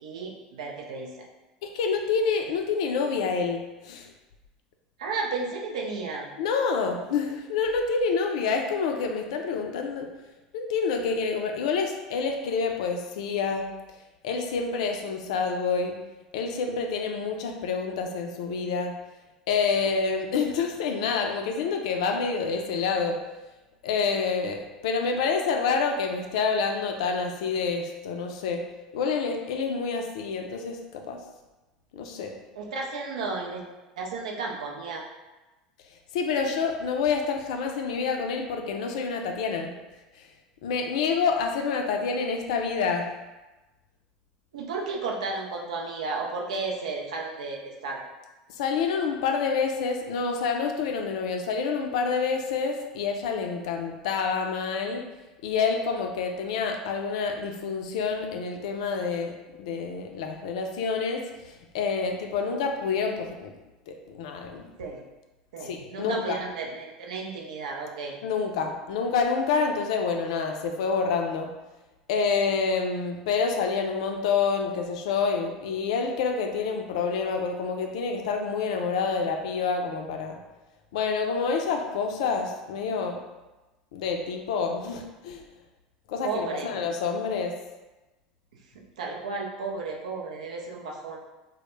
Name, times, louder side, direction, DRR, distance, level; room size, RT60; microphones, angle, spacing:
voice 1, 0.0-1.3 5.0-6.3 32.6-33.6 34.0-35.0 44.5-48.0 64.8-65.0 65.5-68.1 86.2-86.7 88.7-91.2, right 3 dB, 75° right, -1 dB, 0.4 m, -33 dB
voice 2, 1.6-4.1 6.4-10.1 10.5-13.7 14.2-15.9 16.3-18.9 19.5-23.2 23.8-28.6 28.9-31.2 31.9-32.3 36.1-39.7 40.2-40.3 40.6-43.1 48.6-55.0 55.4-59.3 59.6-63.5 63.9-64.7 65.6-66.4 68.2-71.5 72.1-80.4 80.9-83.2 83.9-85.4 86.1-87.5, left 5 dB, 70° left, 3 dB, 0.3 m, -28 dB
2.0 x 2.0 x 3.0 m, 1.1 s
hypercardioid pair, 80°, 4 cm